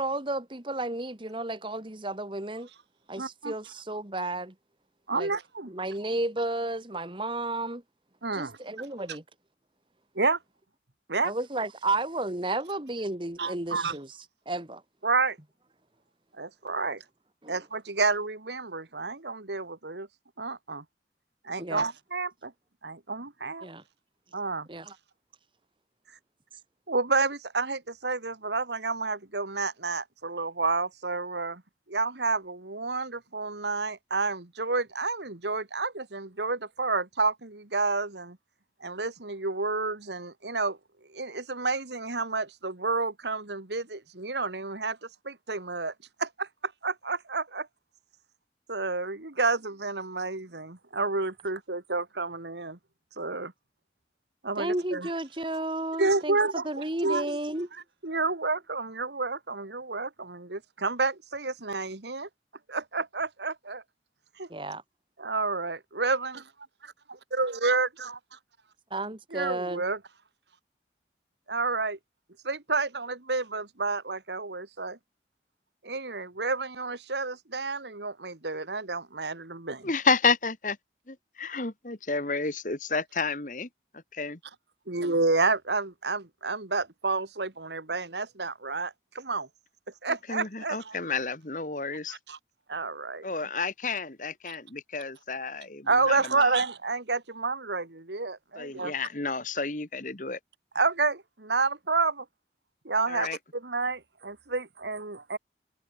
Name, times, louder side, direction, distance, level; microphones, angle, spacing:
voice 1, 0.0-2.7 3.1-4.5 5.1-5.3 5.7-7.8 8.3-9.2 11.2-14.1 14.4-14.8 17.4-17.6 21.6-21.8 23.6-23.8 24.7-24.9 54.6-56.3 56.6-57.7 64.5-64.8 68.9-69.9, right 2 dB, 30° right, 1.6 m, -32 dB
voice 2, 3.2-3.5 5.1-5.7 8.2-8.6 10.2-10.4 11.1-11.3 12.5-12.6 13.4-14.0 15.0-15.4 16.4-17.0 17.5-20.1 20.4-20.8 21.4-22.5 22.8-23.7 24.3-24.7 26.9-31.6 31.9-38.4 38.8-40.8 41.1-45.0 45.2-45.9 46.2-47.7 48.7-52.8 53.2-53.5 54.4-55.1 56.0-57.4 58.0-62.3 62.7-63.8 64.4-64.5 65.2-66.4 66.8-68.4 69.3-70.0 71.5-72.0 72.4-75.0 75.8-79.9 84.9-89.5 90.0-90.9 92.1-92.4 92.7-93.3 95.9-98.9 100.8-102.3 102.8-103.3 103.5-105.4, right 3 dB, 80° right, 2.1 m, -30 dB
voice 3, 79.8-80.8 81.1-83.7 84.1-84.4 90.1-92.2 93.2-96.6 98.5-100.4 103.1-103.4, left 4 dB, 45° left, 1.7 m, -30 dB
head